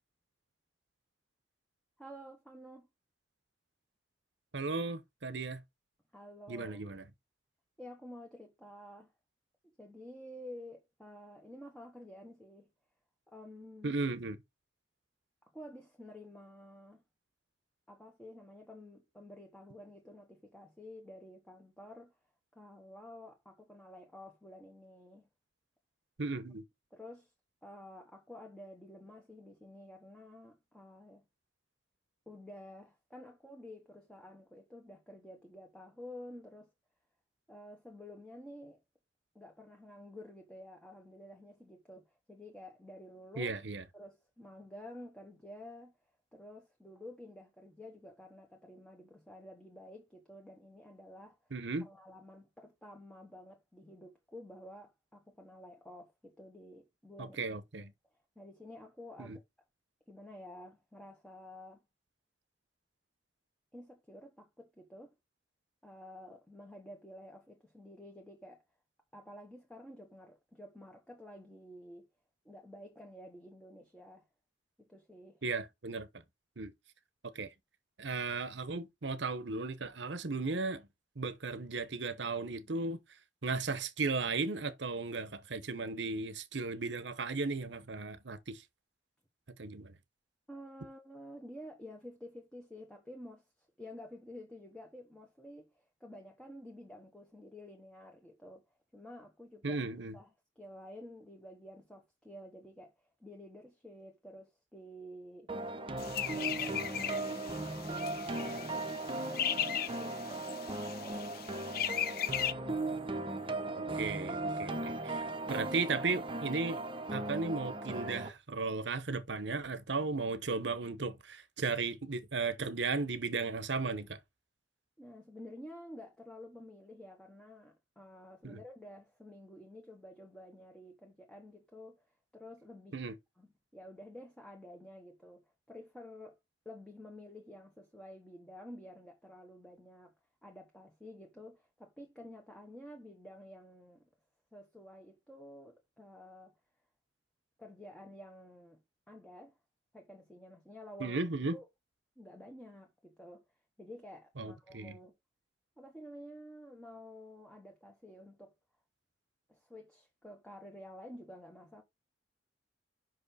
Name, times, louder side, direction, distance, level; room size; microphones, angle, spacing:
voice 1, 2.0-2.9 6.1-6.8 7.8-9.1 9.6-12.7 13.3-14.0 15.5-17.0 17.9-22.1 22.5-25.3 26.9-27.3 27.6-31.2 32.3-36.7 37.5-38.8 39.3-43.6 43.9-46.0 46.3-51.4 51.8-57.9 58.3-59.4 60.1-61.8 63.7-65.1 65.8-68.6 69.1-72.1 72.4-74.2 74.8-75.4 90.5-93.4 93.8-98.6 98.9-99.8 100.1-100.3 100.6-102.9 103.2-105.5 106.1-107.4 107.8-111.3 125.0-132.0 132.3-133.0 133.4-136.4 136.6-140.1 140.4-144.1 144.5-146.5 147.6-148.8 149.1-149.5 149.9-151.2 151.5-151.7 152.2-153.4 153.8-155.1 155.8-158.5 159.5-161.8, left 1 dB, 5° left, 1.3 m, -51 dB
voice 2, 4.5-5.6 6.5-7.0 13.8-14.4 26.2-26.6 43.4-43.8 51.5-51.9 57.2-57.9 59.2-59.4 75.4-76.1 76.6-76.7 77.3-77.5 78.0-80.9 81.2-83.0 83.4-88.6 89.6-89.9 99.6-100.1 113.9-116.8 117.1-124.2 128.4-128.6 132.9-133.1 151.0-151.6 154.4-155.0, right 3 dB, 70° right, 1.0 m, -35 dB
sound 1, 105.5-118.3, right 2 dB, 30° right, 0.9 m, -38 dB
sound 2, 106.0-112.5, left 10 dB, 55° left, 0.6 m, -37 dB
5.7 x 5.5 x 4.2 m
head